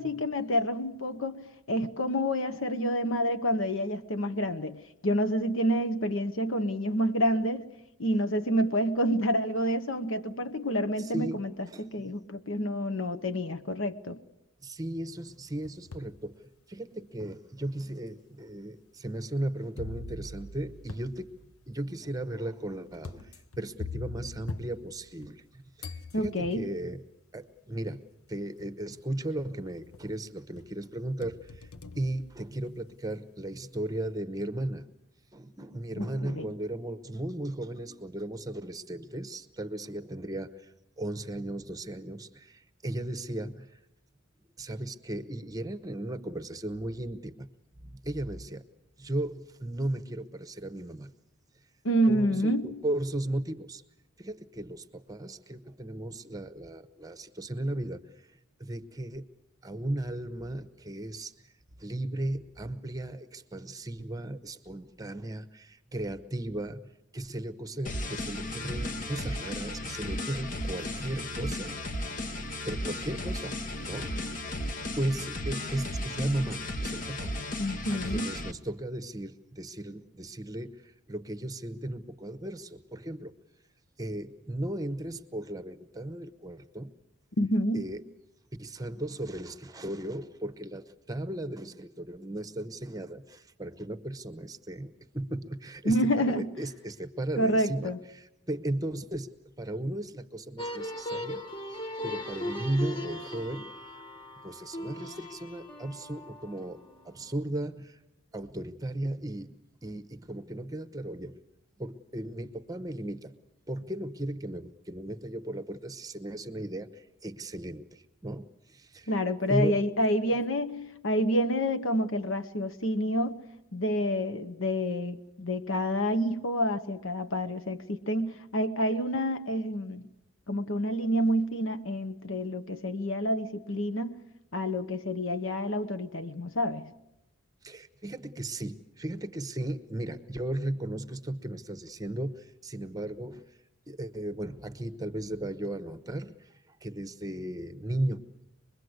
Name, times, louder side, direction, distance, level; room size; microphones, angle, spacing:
voice 1, 0.0-14.2 26.1-26.7 36.0-36.5 51.8-52.8 77.6-78.4 87.4-88.0 95.8-96.5 97.4-98.0 119.1-130.0 130.5-134.2 134.5-136.9, equal, 65° left, 1.0 m, -28 dB
voice 2, 11.0-11.4 11.7-11.8 14.6-16.4 16.7-21.3 21.7-27.0 27.3-28.0 28.3-34.9 35.3-43.8 44.6-47.5 47.8-48.6 49.0-51.1 52.1-53.8 54.2-58.0 58.6-59.3 59.6-61.3 61.8-66.8 67.1-72.3 72.6-73.6 73.9-74.5 75.0-77.3 77.9-83.3 84.0-86.9 87.7-88.0 88.6-99.3 99.6-101.4 102.0-103.7 104.4-108.0 108.3-109.6 109.8-111.4 111.8-113.3 113.7-119.1 119.5-119.8 137.6-143.4 143.9-148.2, right 1 dB, 15° right, 1.0 m, -36 dB
sound 1, 15.3-16.2 16.8-16.9 17.8-17.9 19.8-25.5 25.8-26.8 28.0-28.1 28.6-29.0 29.4-30.2 30.6-32.9, left 3 dB, 90° left, 1.1 m, -43 dB
sound 2, 67.9-78.5, left 1 dB, 40° left, 1.2 m, -35 dB
sound 3, 100.6-107.3, left 1 dB, 25° left, 1.5 m, -38 dB
25.5 x 21.5 x 7.9 m
head